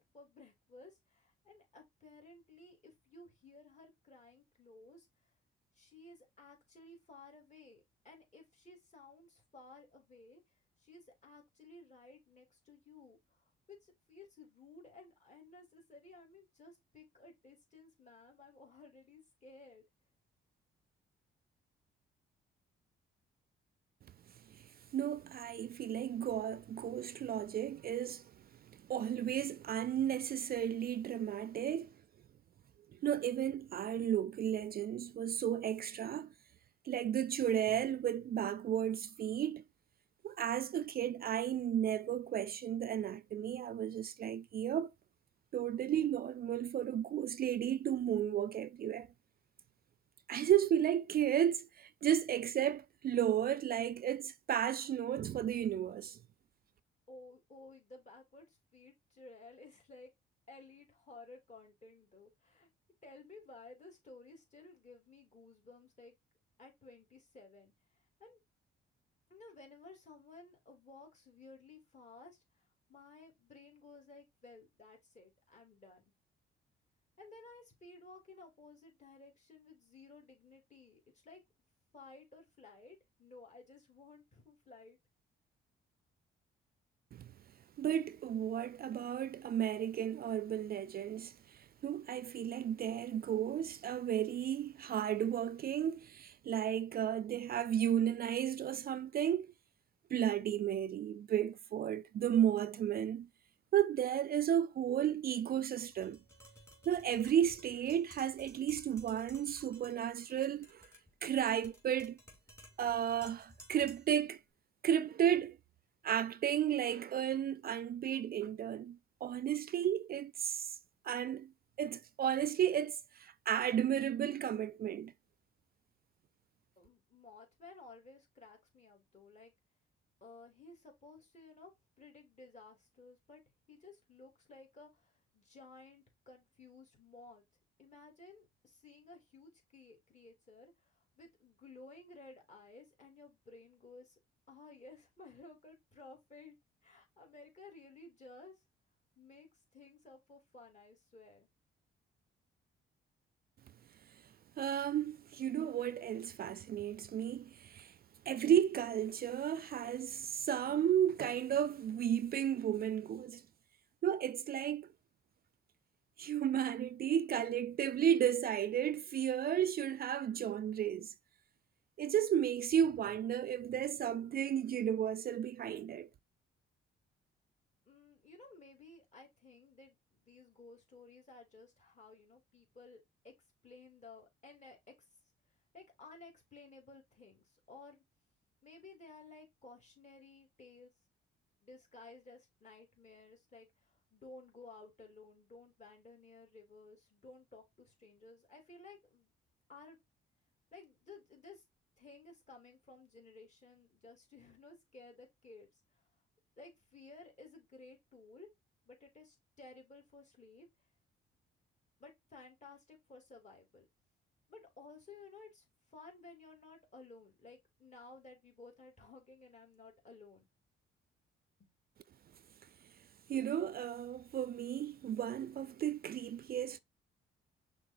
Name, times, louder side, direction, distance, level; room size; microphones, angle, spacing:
voice 1, 0.0-5.3 5.7-10.4 10.8-19.8 57.1-60.1 60.5-62.7 63.0-66.2 66.6-68.4 69.3-76.0 77.2-81.4 81.9-85.0 126.8-129.5 130.2-133.4 133.7-137.4 137.8-144.2 144.5-146.5 146.8-148.6 149.2-151.5 177.8-183.3 183.6-185.1 185.7-188.0 188.6-190.9 191.6-199.3 199.7-200.0 200.7-201.6 202.0-206.0 206.6-208.5 208.9-210.7 212.0-213.9 214.5-220.4 221.6-221.7, left 3 dB, 35° left, 2.9 m, -56 dB
voice 2, 24.9-28.3 28.9-31.9 33.0-36.3 36.9-39.6 40.2-44.9 45.5-49.1 50.3-56.2 87.1-87.3 87.8-99.5 100.1-103.3 103.7-106.2 106.9-110.9 111.2-112.2 112.8-114.4 114.8-115.6 116.0-120.8 121.0-121.5 121.8-125.1 154.6-157.9 158.3-163.4 164.0-164.9 166.2-171.1 172.0-176.1 223.3-226.8, right 10 dB, 50° right, 0.4 m, -33 dB
Tap, 105.9-114.2, equal, 15° left, 2.5 m, -58 dB
5.9 x 3.5 x 2.6 m
cardioid pair, 90°, 20 cm